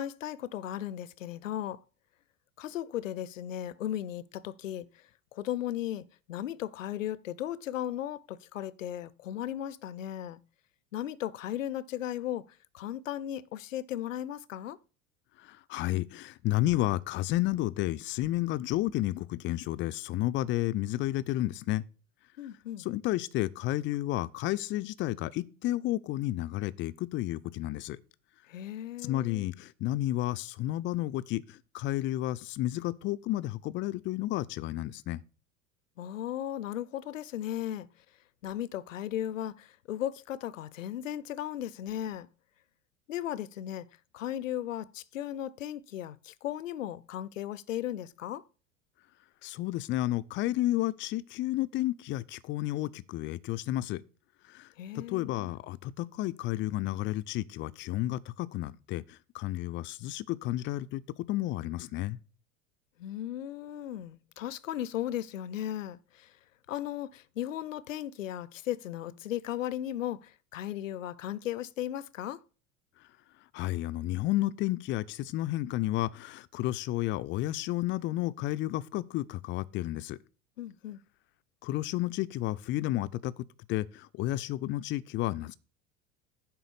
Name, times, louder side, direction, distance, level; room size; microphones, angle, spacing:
voice 1, 0.0-1.8 2.6-4.9 5.3-10.4 10.9-12.4 12.7-14.8 22.4-22.9 28.5-29.5 36.0-37.9 38.4-42.3 43.1-43.9 44.1-48.4 54.8-55.5 63.0-66.0 66.7-72.4 80.6-81.0, left 11 dB, 70° left, 0.7 m, -36 dB
voice 2, 15.5-21.8 22.8-28.0 29.0-35.2 49.4-54.0 54.5-54.7 55.1-61.0 61.3-62.2 73.5-80.2 81.6-83.3 83.7-85.5, left 16 dB, 30° left, 0.5 m, -31 dB
10.5 x 3.7 x 7.0 m
figure-of-eight pair, 80°, 40 cm